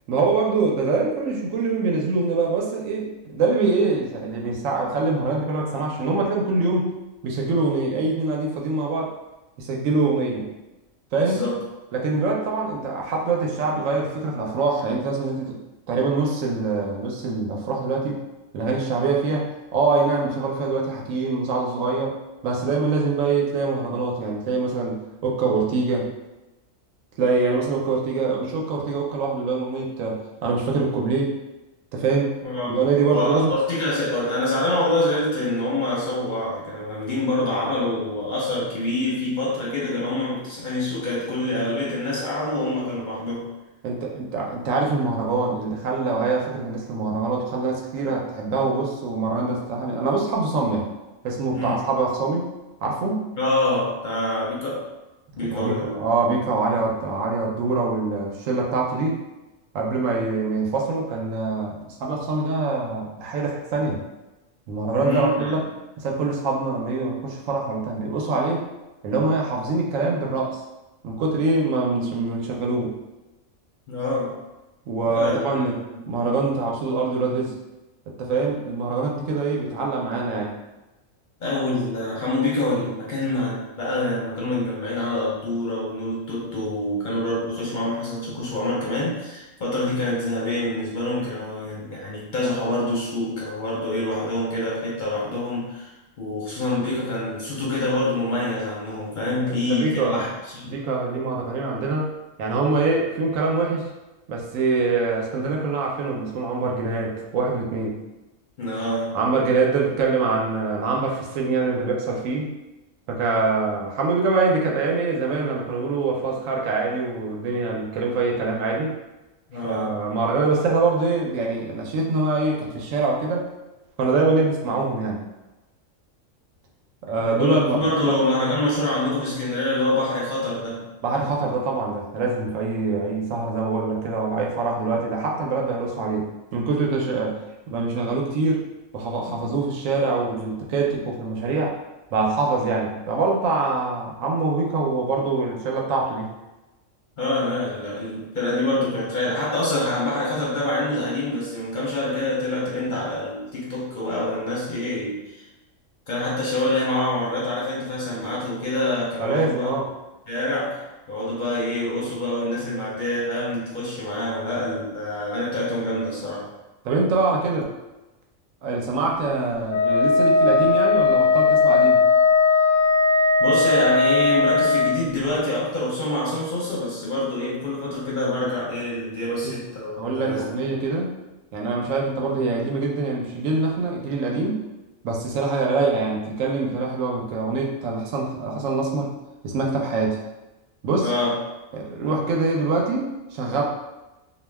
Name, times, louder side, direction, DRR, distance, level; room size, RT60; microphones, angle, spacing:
voice 1, 0.1-6.9 7.2-9.1 9.6-10.5 11.1-11.4 11.9-15.6 15.9-18.2 18.5-22.2 22.4-26.1 27.2-31.3 31.9-32.3 32.7-33.5 43.8-50.9 51.2-52.5 52.8-53.3 55.5-59.2 59.7-64.0 64.7-65.6 66.0-68.7 69.0-70.6 71.0-72.9 74.9-75.8 76.1-77.6 78.2-80.5 99.4-100.3 100.6-102.1 102.4-103.9 104.3-108.0 109.1-112.5 113.1-119.0 119.5-123.5 124.0-125.2 127.0-128.2 131.0-137.4 137.7-138.7 138.9-141.7 142.1-146.3 159.2-159.9 166.8-167.6 168.6-172.0 179.3-179.5 180.0-181.1 181.5-184.6 185.0-189.1 189.4-190.2 190.8-191.1 191.7-193.6, right 3 dB, 80° right, -1 dB, 1.0 m, -24 dB
voice 2, 32.4-32.8 33.1-43.5 51.5-51.9 53.4-54.9 55.4-56.0 65.0-65.6 73.9-74.4 75.1-75.7 81.4-100.3 100.5-100.8 108.6-109.2 119.5-120.0 127.2-130.8 139.2-139.4 147.2-155.4 156.1-159.7 160.3-166.5 173.4-180.5 191.0-191.4, left 1 dB, 50° left, -5 dB, 0.6 m, -26 dB
Wind instrument woodwind instrument, 169.7-175.0, left 4 dB, 90° left, 1.0 m, -18 dB
2.4 x 2.2 x 3.3 m, 1.0 s
omnidirectional pair, 1.4 m